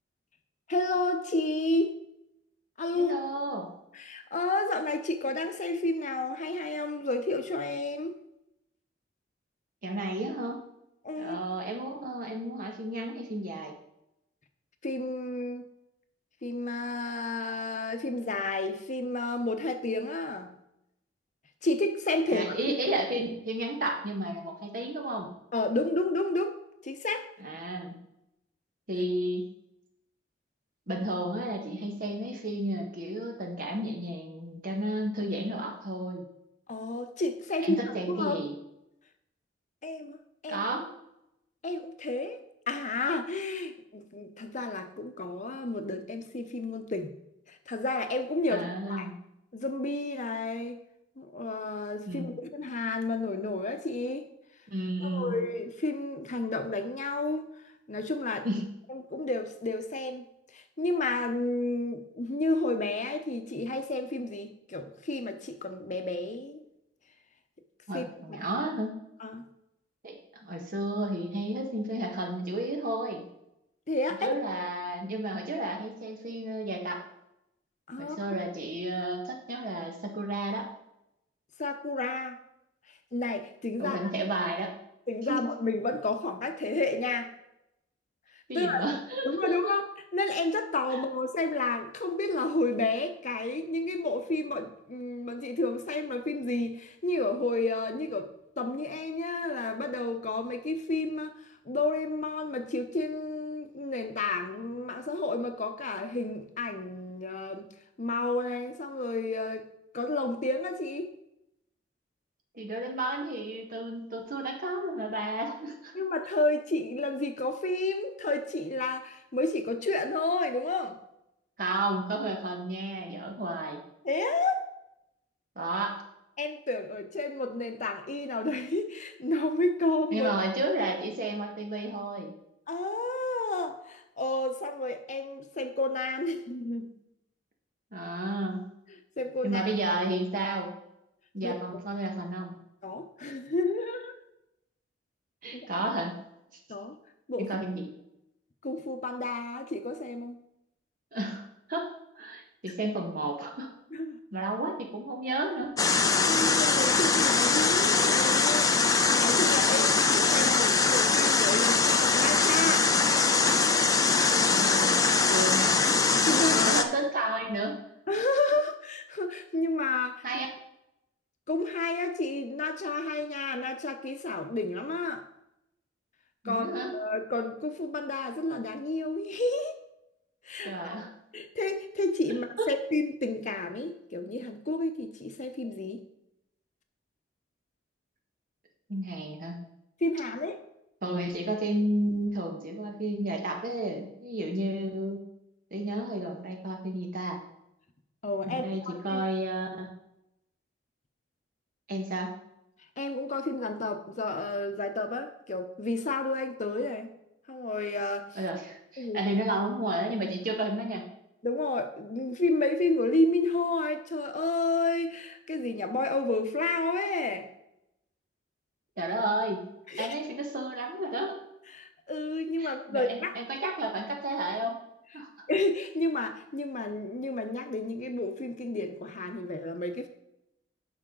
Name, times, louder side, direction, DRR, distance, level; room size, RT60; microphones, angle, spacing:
voice 1, 0.7-1.9 2.8-3.4 3.9-8.1 11.0-11.4 14.8-15.6 16.4-20.5 21.6-22.8 25.5-26.6 26.8-27.3 36.7-38.4 39.8-40.2 40.4-40.6 41.6-42.4 42.7-47.1 47.5-49.1 49.5-50.8 51.2-54.3 55.0-57.4 57.9-58.5 58.9-60.2 60.5-66.6 67.9-68.4 69.2-69.4 73.9-74.4 77.9-78.2 81.6-82.4 83.1-84.1 85.1-87.3 88.5-88.9 89.2-98.3 98.6-101.3 101.7-107.7 108.0-109.6 109.9-111.1 115.9-121.0 124.0-124.7 126.4-130.3 132.7-136.9 139.2-139.7 141.4-141.6 142.8-144.1 145.5-145.6 146.7-147.0 147.3-147.5 148.6-150.4 153.9-154.2 156.0-162.9 166.3-166.8 168.1-170.2 171.5-175.2 176.4-179.7 180.5-180.9 181.3-186.0 190.0-190.6 198.2-199.2 203.0-207.1 207.5-208.4 209.0-209.2 211.4-217.5 219.9-220.2 221.7-223.3 225.5-230.1, left 2 dB, 45° left, 7 dB, 0.9 m, -31 dB
voice 2, 2.9-3.7 9.8-10.6 11.2-13.7 22.3-25.3 27.4-27.9 28.9-29.5 30.9-36.2 37.6-38.5 40.5-40.9 48.5-49.1 52.0-52.4 54.7-55.4 58.4-58.7 67.9-68.9 70.0-73.2 74.2-77.0 78.0-80.7 83.8-84.7 85.3-85.4 88.5-89.7 90.9-91.0 112.5-115.9 121.6-123.8 125.6-126.0 130.1-132.3 137.9-138.6 139.4-140.7 141.3-142.6 145.4-146.1 147.4-147.9 151.1-151.9 152.2-153.7 154.3-155.8 164.4-164.9 165.3-165.8 166.5-167.8 170.2-170.5 176.4-176.9 180.6-181.1 182.6-182.7 188.9-189.6 191.0-195.2 195.7-197.4 198.5-199.9 201.9-202.3 208.3-211.0 219.0-219.6 220.0-221.4 222.6-224.8 225.1-225.5, right 1 dB, 50° right, 3 dB, 1.5 m, -32 dB
sound 1, 155.8-166.8, left 4 dB, 20° left, 0.5 m, -23 dB
11.5 x 5.2 x 3.9 m, 0.82 s
head